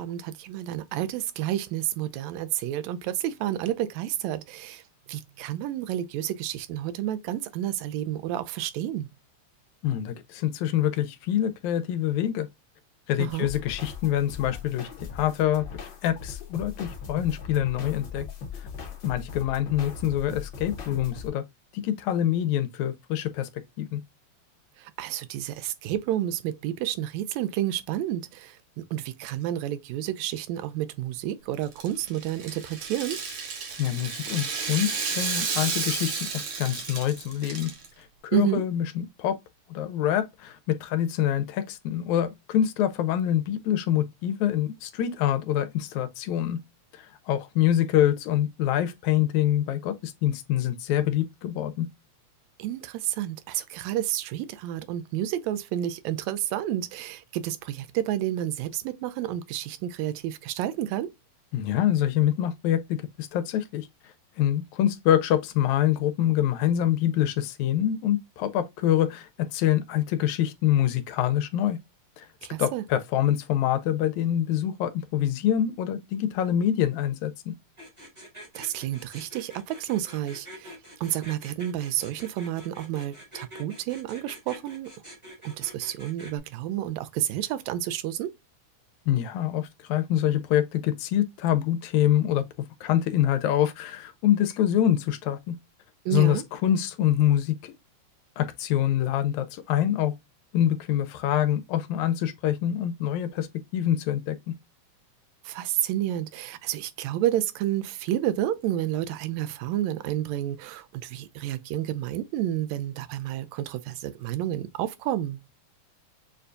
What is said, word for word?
Abend hat jemand ein altes Gleichnis modern erzählt und plötzlich waren alle begeistert. Wie kann man religiöse Geschichten heute mal ganz anders erleben oder auch verstehen? Hm, da gibt es inzwischen wirklich viele kreative Wege. Aha, Religiöse Geschichten werden zum Beispiel durch Theater, durch Apps oder durch Rollenspiele neu entdeckt. Manche Gemeinden nutzen sogar Escape Rooms oder digitale Medien für frische Perspektiven. also diese Escape Rooms mit biblischen Rätseln klingen spannend. Und wie kann man religiöse Geschichten auch mit Musik oder Kunst modern interpretieren? Ja, Musik und Kunst bringen alte Geschichten oft ganz neu zum Leben. Chöre Mhm. mischen Pop oder Rap mit traditionellen Texten oder Künstler verwandeln biblische Motive in Street Art oder Installationen. Auch Musicals und Live-Painting bei Gottesdiensten sind sehr beliebt geworden. Interessant. Also gerade Street Art und Musicals finde ich interessant. Gibt es Projekte, bei denen man selbst mitmachen und Geschichten kreativ gestalten kann? Ja, solche Mitmachprojekte gibt es tatsächlich. In Kunstworkshops malen Gruppen gemeinsam biblische Szenen und Pop-up-Chöre erzählen alte Geschichten musikalisch neu. Es gibt auch Klasse. Performance-Formate, bei denen Besucher improvisieren oder digitale Medien einsetzen. Das klingt richtig abwechslungsreich. Und sag mal, werden bei solchen Formaten auch mal Tabuthemen angesprochen, um Diskussionen über Glauben und auch Gesellschaft anzustoßen? Ja, oft greifen solche Projekte gezielt Tabuthemen oder provokante Inhalte auf, um Diskussionen zu starten. Ja, Besonders Kunst- und Musikaktionen laden dazu ein, auch unbequeme Fragen offen anzusprechen und neue Perspektiven zu entdecken. faszinierend. Also ich glaube, das kann viel bewirken, wenn Leute eigene Erfahrungen einbringen. Und wie reagieren Gemeinden, wenn dabei mal kontroverse Meinungen aufkommen?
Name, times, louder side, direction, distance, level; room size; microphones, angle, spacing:
voice 1, 0.0-4.8 5.1-9.1 13.2-13.5 24.8-33.2 38.3-38.6 52.6-61.1 72.4-72.8 78.6-84.9 85.4-88.3 96.1-96.4 105.5-115.4, right 12 dB, 80° right, 1.8 m, -30 dB
voice 2, 9.8-12.5 13.1-15.7 16.0-18.3 18.5-18.6 19.0-21.4 21.7-23.5 23.8-24.0 33.8-37.7 38.0-39.4 39.7-46.6 46.9-51.9 61.5-63.9 64.4-71.8 72.2-72.3 72.6-77.5 89.1-92.4 92.8-95.6 96.1-97.7 98.4-100.1 100.5-103.5 103.7-104.5, left 11 dB, 80° left, 1.9 m, -25 dB
sound 1, 13.3-21.3, left 7 dB, 55° left, 1.4 m, -39 dB
Rattle (instrument), 31.6-37.9, right 5 dB, 60° right, 1.8 m, -32 dB
sound 2, 77.8-86.4, equal, 25° right, 0.7 m, -46 dB
6.6 x 2.2 x 2.5 m
omnidirectional pair, 3.4 m